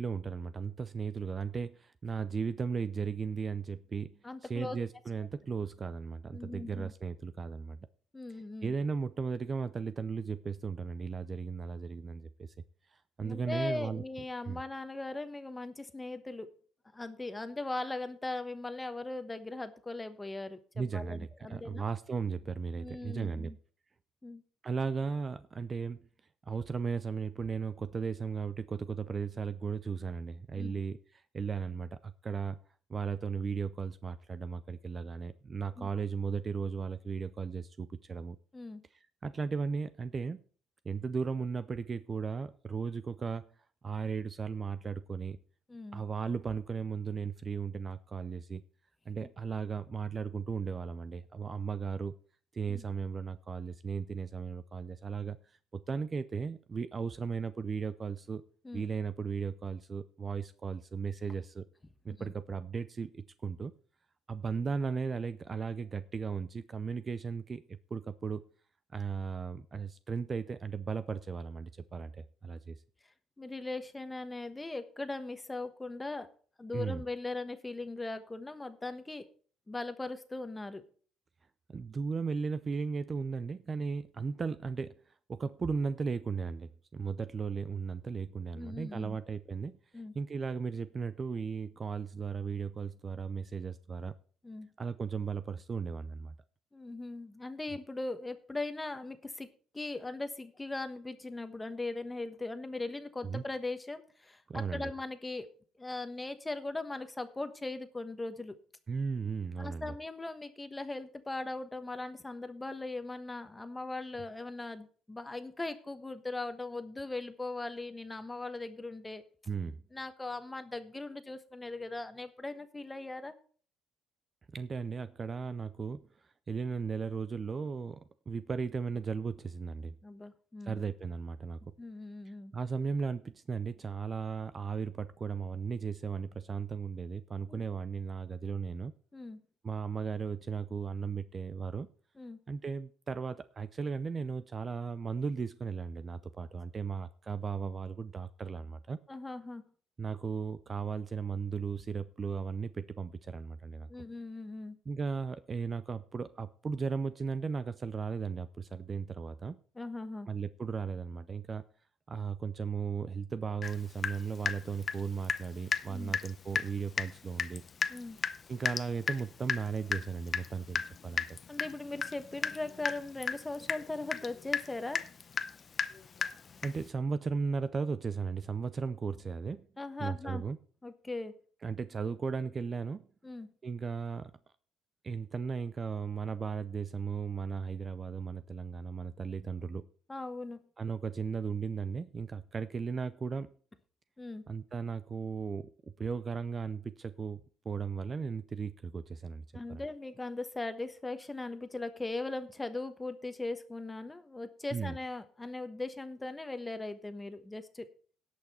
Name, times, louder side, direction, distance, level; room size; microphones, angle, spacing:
voice 1, 0.0-7.8 8.6-12.5 12.9-14.0 14.5-14.6 20.8-23.5 24.6-26.1 26.5-32.6 32.9-38.4 38.9-40.4 40.8-43.4 43.8-45.4 45.9-48.6 49.1-52.1 52.5-55.4 55.7-58.4 58.7-61.7 62.0-63.7 64.3-68.4 68.9-72.8 76.7-77.0 81.7-84.9 85.3-94.1 94.8-96.3 103.2-103.4 104.5-104.9 108.9-109.9 119.5-119.8 124.5-129.9 130.6-131.6 132.5-138.9 139.6-141.9 142.5-149.0 150.0-153.9 154.9-159.6 160.3-161.6 162.1-167.6 168.5-171.4 176.6-179.7 180.0-180.6 181.6-183.1 183.6-184.3 185.0-189.9 190.8-193.5 194.5-195.7 196.0-199.8 204.7-205.0, right 5 dB, 30° right, 0.5 m, -36 dB
voice 2, 4.2-4.8 6.3-6.9 8.1-8.7 13.2-16.5 16.9-21.8 22.8-23.6 24.2-24.4 30.6-30.8 35.8-35.9 38.5-38.8 45.7-46.0 52.7-52.8 58.6-58.9 62.2-62.3 73.4-76.3 76.6-79.2 79.7-80.8 88.5-89.2 89.9-90.1 94.4-94.7 96.7-99.5 99.7-105.5 105.8-108.5 109.6-119.2 119.9-123.3 130.0-130.8 131.8-132.5 137.5-137.6 139.1-139.4 142.2-142.4 149.1-149.6 153.9-154.8 159.7-160.3 165.9-166.1 167.9-168.2 171.5-175.0 179.8-180.4 180.8-181.4 183.2-183.5 190.1-190.6 194.2-194.4 199.5-207.9, left 2 dB, 15° left, 1.2 m, -39 dB
Water tap faucet / Drip, 163.6-163.8 164.0-165.5 165.7-165.9 166.1-166.3 166.6-166.7 167.0-167.1 167.4-176.9, left 6 dB, 35° left, 0.7 m, -34 dB
17.5 x 5.9 x 4.3 m
cardioid pair, 105°, 0 cm